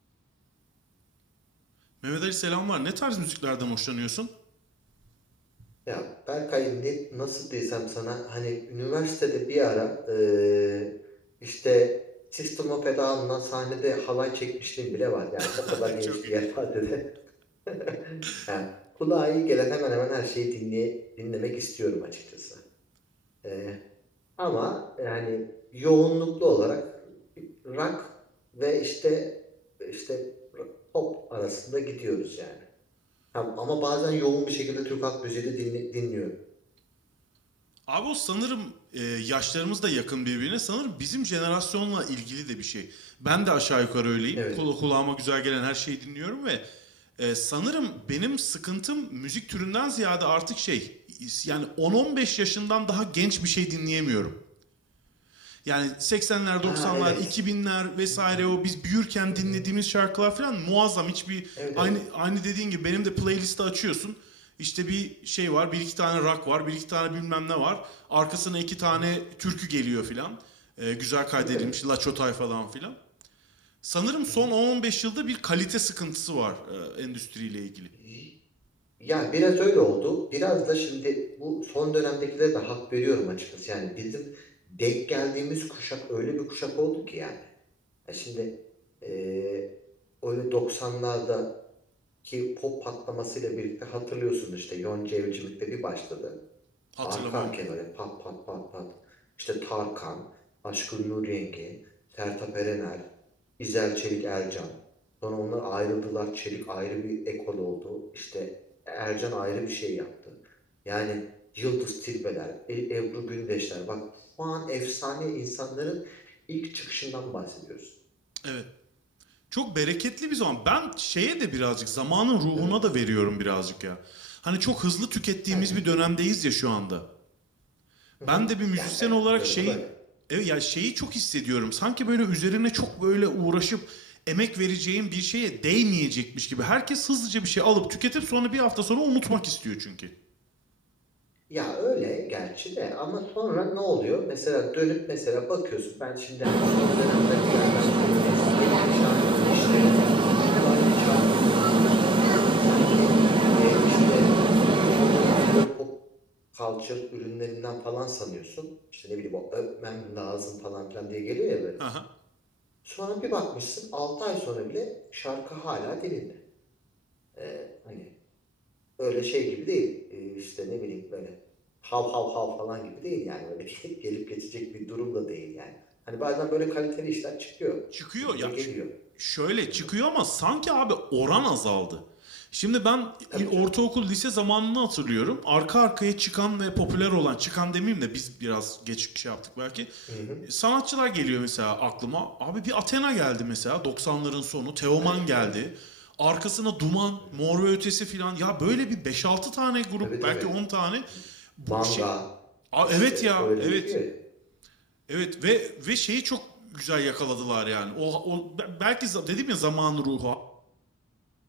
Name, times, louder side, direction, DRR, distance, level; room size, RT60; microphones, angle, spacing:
voice 1, 2.0-4.3 15.4-15.8 16.1-16.2 18.2-18.5 37.9-46.8 47.2-54.3 55.4-64.2 64.6-70.4 70.8-73.0 73.8-77.9 97.0-97.6 118.4-118.6 119.5-127.0 128.2-129.8 130.3-140.1 152.6-152.9 161.8-162.0 177.9-178.7 179.2-190.2 190.5-202.1 202.7-203.8 205.1-210.3, right 4 dB, 65° right, 10 dB, 1.2 m, -27 dB
voice 2, 5.9-10.9 11.4-11.9 12.3-17.0 17.7-18.6 19.0-20.9 21.2-22.5 23.4-23.8 24.4-25.4 25.7-26.8 27.6-28.1 28.5-29.3 29.8-30.2 30.5-30.7 30.9-32.5 33.3-36.3 44.4-44.5 56.6-57.4 58.1-58.5 59.3-59.6 61.6-61.9 68.9-69.1 71.4-71.7 78.0-78.3 79.0-87.3 88.1-88.5 89.0-89.7 90.2-91.5 92.2-96.3 97.0-98.8 99.4-100.2 100.6-101.7 102.1-103.0 103.6-104.7 105.2-108.5 108.9-110.1 110.8-111.2 111.5-116.2 116.5-117.9 122.6-122.9 125.5-125.6 128.2-128.4 128.7-129.8 141.5-149.9 150.5-151.5 152.6-153.1 153.5-154.3 154.6-155.9 156.5-158.7 158.9-161.8 162.8-166.3 167.4-168.1 169.0-171.3 171.8-175.7 176.1-177.8 178.2-178.9 183.3-183.6 190.1-190.4 195.0-195.5 200.0-200.5 201.6-202.2 202.9-204.1, equal, 10° left, 2 dB, 4.7 m, -30 dB
sound 1, 146.4-155.7, right 2 dB, 25° right, 0.7 m, -21 dB
23.0 x 8.3 x 6.4 m, 0.73 s
head